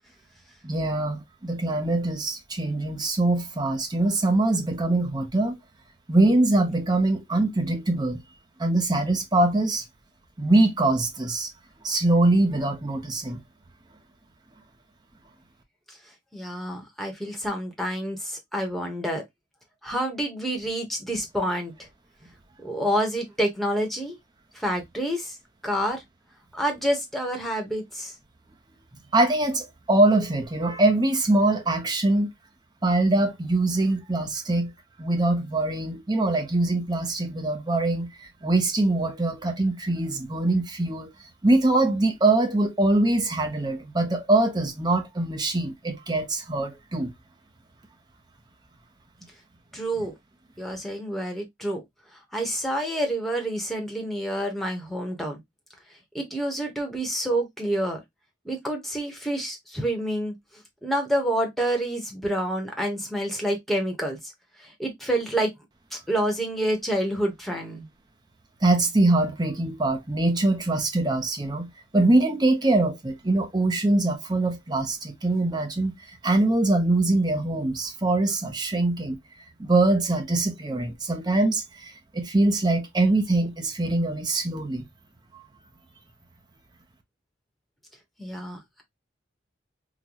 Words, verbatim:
Yeah, the climate is changing so fast. You know, summer is becoming hotter, rains are becoming unpredictable, and the saddest part is we caused this slowly without noticing. Yeah, I feel sometimes I wonder how did we reach this point? Was it technology, factories, car, or just our habits? I think it's all of it, you know, every small action piled up using plastic without worrying, you know, like using plastic without worrying, wasting water, cutting trees, burning fuel. We thought the earth will always handle it, but the earth is not a machine. It gets hurt too. True, you are saying very true. I saw a river recently near my hometown. It used to be so clear. We could see fish swimming. Now the water is brown and smells like chemicals. It felt like losing a childhood friend. That's the heartbreaking part. Nature trusted us, you know, but we didn't take care of it. You know, oceans are full of plastic. Can you imagine? Animals are losing their homes, forests are shrinking, birds are disappearing. Sometimes it feels like everything is fading away slowly. Yeah,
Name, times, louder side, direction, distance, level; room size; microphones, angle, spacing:
voice 1, 0.6-5.5 6.1-8.2 8.6-9.8 10.4-11.5 11.8-13.4 29.1-32.3 32.8-34.7 35.0-41.1 41.4-47.1 68.6-75.9 76.2-79.2 79.6-84.8 85.3-85.4, right 2 dB, 25° right, 0.7 m, -23 dB
voice 2, 16.3-19.2 19.8-21.7 22.6-24.2 24.5-25.3 25.6-26.0 26.5-28.1 49.7-50.1 50.6-51.8 52.3-55.4 56.1-58.0 58.4-60.3 60.8-64.2 64.8-65.5 66.1-67.8 88.2-88.8, right 1 dB, ahead, 1.0 m, -28 dB
3.8 x 2.2 x 2.9 m
head